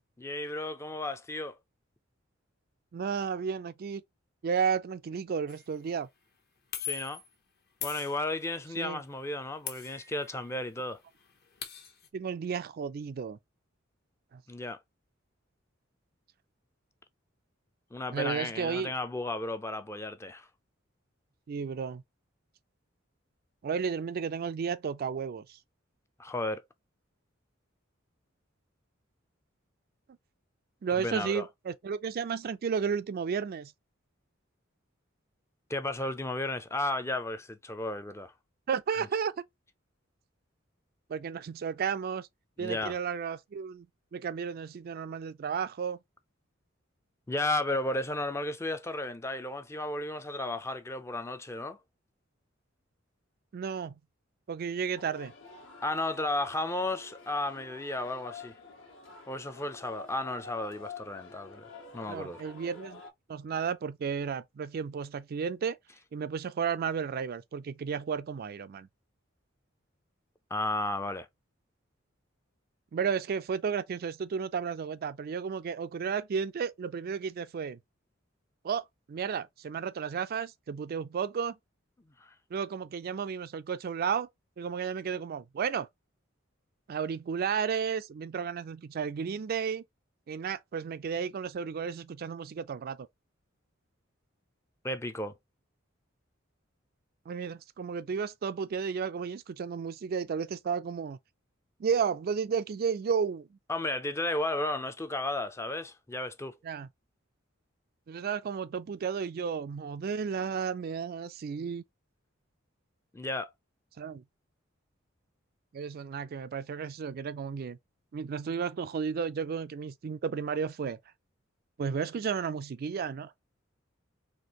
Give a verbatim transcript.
Yay, bro, ¿cómo vas, tío? Nada, bien, aquí ya tranquilico el resto del día. Sí, ¿no? Bueno, igual hoy tienes un día Sí, más movido, ¿no? Porque tienes que ir a chambear y todo. tengo el día jodido. Ya. Una La pena verdad es que, que que no hoy, tengas buga, bro, para apoyarte. sí, bro. Hoy literalmente que tengo el día toca huevos. Joder, Pero qué eso pena, sí, bro. espero que sea más tranquilo que el último viernes. ¿Qué pasó el último viernes? Ah, ya, porque se chocó, es verdad. Porque nos chocamos, tiene que ir a Ya. la grabación, me cambiaron del sitio normal del trabajo. Ya, pero por eso normal que estuvieras todo reventado. Y luego encima volvimos a trabajar, creo, por la noche, ¿no? No, porque yo llegué tarde. Ah, no, trabajamos a mediodía o algo así. O eso fue el sábado. Ah, no, el sábado ibas todo reventado, creo. No me No, acuerdo. el viernes no es nada porque era recién post accidente y me puse a jugar al Marvel Rivals porque quería jugar como Iron Man. Ah, vale. Pero es que fue todo gracioso, esto tú no te habrás dado cuenta, pero yo como que ocurrió el accidente, lo primero que hice fue, oh, mierda, se me han roto las gafas, te puteé un poco, luego como que ya movimos el coche a un lado, y como que ya me quedé como, bueno, auriculares, me entró ganas de escuchar Green Day, y nada, pues me quedé ahí con los auriculares escuchando música todo el rato. Épico. Y mientras como que tú ibas todo puteado y yo iba como ya escuchando música y tal vez estaba como, yeah, Daddy Yankee J, yo. Hombre, a ti te da igual, bro, no es tu cagada, ¿sabes? Ya ves tú. Ya. Yo estaba como todo puteado y yo, modélame así. Ya. ¿Sabes? Pero eso, nada, que me pareció gracioso, que era como que mientras tú ibas todo jodido, yo como que mi instinto primario fue, pues voy a escuchar una musiquilla, ¿no?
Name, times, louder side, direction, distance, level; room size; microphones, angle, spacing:
voice 1, 0.2-1.6 6.8-7.2 7.8-11.0 14.5-14.8 17.9-20.5 26.2-26.6 31.0-31.5 35.7-38.3 42.6-43.0 47.3-51.8 55.8-58.5 59.3-61.7 61.9-62.4 70.5-71.3 82.2-82.3 94.8-95.4 103.7-106.6 113.1-113.5, left 2 dB, 15° left, 0.4 m, -33 dB
voice 2, 2.9-4.0 4.4-6.1 8.8-9.0 12.1-13.4 14.3-14.4 18.1-18.9 21.5-22.0 23.6-25.6 30.8-33.7 38.7-39.4 41.1-42.3 42.6-43.9 44.1-46.0 53.5-54.0 54.5-55.3 62.0-63.0 63.3-65.8 66.1-68.9 72.9-77.8 78.6-81.6 82.5-84.3 84.6-85.9 86.9-89.8 90.3-93.1 97.3-101.2 101.8-103.6 106.6-106.9 108.1-111.8 114.0-114.2 115.7-117.8 118.1-121.0 121.8-123.3, right 6 dB, 50° right, 0.3 m, -33 dB
Sword hits - no reverb, 5.5-5.7 6.7-7.3 7.8-8.6 9.7-10.5 10.8-10.9 11.2-12.1, left 9 dB, 55° left, 1.0 m, -40 dB
sound 1, 55.0-63.1, left 4 dB, 70° left, 1.4 m, -49 dB
4.3 x 2.8 x 2.9 m
head